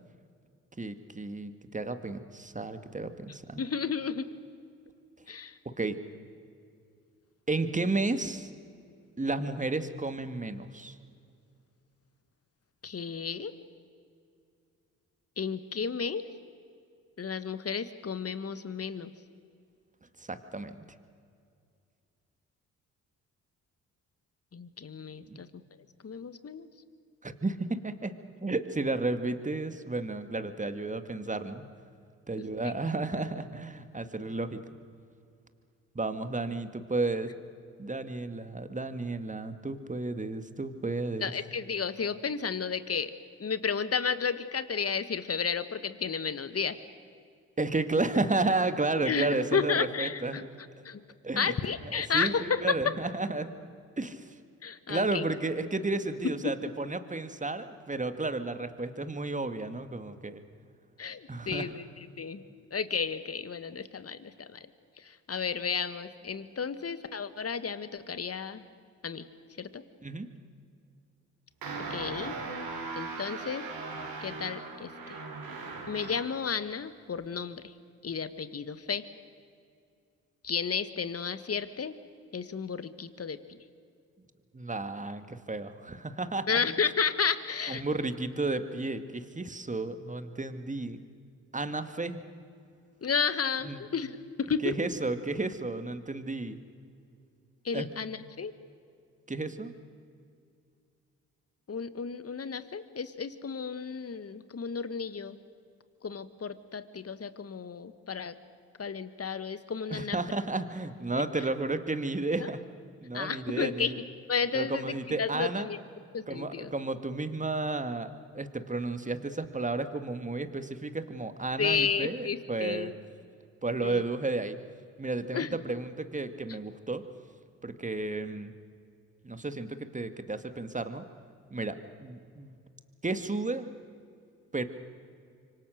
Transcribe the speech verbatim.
que, que, que te haga pensar, que te haga pensar. Ok. ¿En qué mes las mujeres comen menos? ¿Qué? ¿En qué mes las mujeres comemos menos? Exactamente. ¿En qué mes las mujeres comemos menos? Si la repites, bueno, claro, te ayuda a pensar, ¿no? Te ayuda a, a hacer lógica. Vamos, Dani, tú puedes. Daniela, Daniela, tú puedes, tú No, es puedes. que digo, sigo pensando de que mi pregunta más lógica sería decir febrero porque tiene menos días. Es que claro, claro, claro, esa es la respuesta. ¿Ah, sí? Sí, sí, claro. Ah, ok. Claro, porque es que tiene sentido, o sea, te pone a pensar, pero claro, la respuesta es muy obvia, ¿no? Como que... Sí, sí, sí, sí. Ok, ok. Bueno, no está mal, no está mal. A ver, veamos. Entonces, ahora ya me tocaría a mí, ¿cierto? Ujú. Ok. Entonces, ¿qué tal este? Me llamo Ana por nombre y de apellido Fe. Quien este no acierte es un borriquito de pie. Nah, qué feo. Un borriquito de pie, ¿qué es eso? No entendí. Ana Fe. Ajá. ¿Qué es eso? ¿Qué es eso? No entendí. El Eh, anafe, ¿Qué es eso? un, un, un anafe es, es como un, como un hornillo, como portátil, o sea, como para calentar, o es como un anafre, No, te lo juro que ni ¿no? idea. No, ni Ah, idea, ok. ni idea. Bueno, Pero entonces como ese dijiste quizás no tenía Ana, mucho como, sentido. como tú misma este, pronunciaste esas palabras como muy específicas, como Ana y Sí, Fe, sí, pues, sí. pues lo Sí. deduje de ahí. Mira, te tengo esta pregunta que, que me gustó, porque, mm, no sé, siento que te, que te hace pensar, ¿no? Mira, ¿qué sube, pero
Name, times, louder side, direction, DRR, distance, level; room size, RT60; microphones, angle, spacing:
voice 1, 0.8-3.6 5.7-6.0 7.5-8.5 9.2-11.0 20.2-20.7 25.3-25.4 27.2-28.1 28.4-31.7 32.3-34.8 35.9-37.3 37.8-41.3 47.6-50.5 51.2-51.5 51.8-53.5 54.0-54.3 54.9-60.4 61.3-61.7 70.0-70.3 84.5-86.8 87.7-91.0 91.5-92.2 93.6-93.8 94.6-96.6 97.7-97.9 99.3-99.8 109.9-112.6 113.0-114.0 114.5-115.7 116.3-122.9 123.6-124.6 125.0-127.0 127.6-128.5 129.2-131.0 131.5-132.6 133.0-133.7 134.5-134.6, right 2 dB, 20° right, 10 dB, 2.1 m, -32 dB
voice 2, 3.6-4.3 5.3-5.6 12.8-13.5 15.4-16.2 17.2-19.1 24.5-25.5 26.0-26.7 32.4-32.7 41.2-43.1 43.4-46.8 49.0-50.5 50.8-51.0 51.4-52.9 54.6-55.2 56.6-56.7 61.0-61.8 62.2-62.4 62.7-64.7 65.0-68.6 69.0-69.2 69.6-69.8 71.9-72.4 72.9-73.6 74.2-75.2 75.9-77.7 78.0-79.0 80.4-81.9 82.3-83.4 86.5-87.8 93.0-94.7 97.6-98.5 101.7-105.4 106.0-108.3 108.8-110.2 112.4-112.5 113.1-113.9 114.3-115.8 116.1-116.7 121.6-122.9 123.8-124.0 125.3-125.6, left 6 dB, 40° left, 13 dB, 1.7 m, -32 dB
sound 1, 71.6-76.4, right 3 dB, 65° right, 4.4 m, -39 dB
26.0 x 24.5 x 6.7 m, 2.3 s
hypercardioid pair, 45°, 39 cm